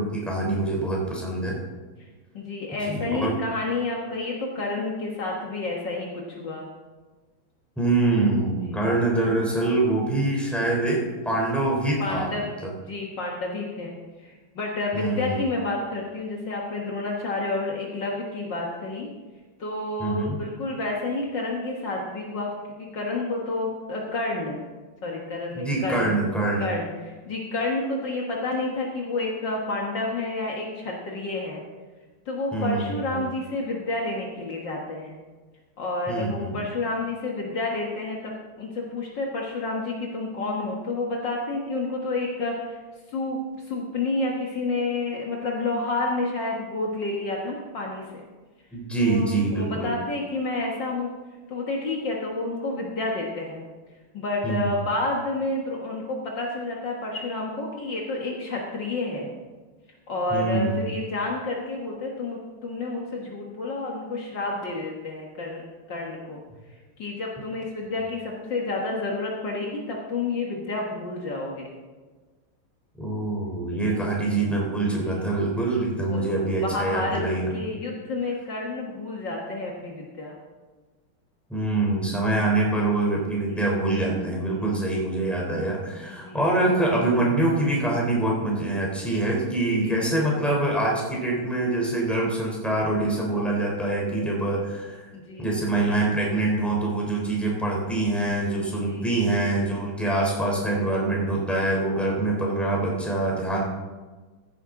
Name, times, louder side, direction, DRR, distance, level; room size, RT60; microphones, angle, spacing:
voice 1, 0.0-1.6 2.9-3.3 7.8-12.3 14.9-15.4 20.0-20.4 25.5-26.7 32.5-33.2 36.1-36.6 48.7-49.9 54.4-54.7 60.3-60.7 73.0-77.7 81.5-95.0 95.4-103.6, right 2 dB, ahead, -3 dB, 3.3 m, -25 dB
voice 2, 2.3-6.7 8.6-8.9 12.0-12.4 12.9-19.1 19.6-24.6 25.0-26.2 26.6-31.6 32.3-35.2 35.8-38.3 38.6-42.8 43.1-43.4 43.7-48.1 49.0-51.1 51.5-53.6 54.1-59.3 60.1-66.4 66.7-71.7 73.7-74.1 75.0-75.2 76.1-77.2 77.5-80.3 83.4-83.6 86.1-86.4 89.8-90.4 95.1-95.5 98.7-99.1, left 2 dB, 60° left, -1 dB, 2.0 m, -30 dB
15.5 x 9.9 x 3.8 m, 1.3 s
omnidirectional pair, 2.3 m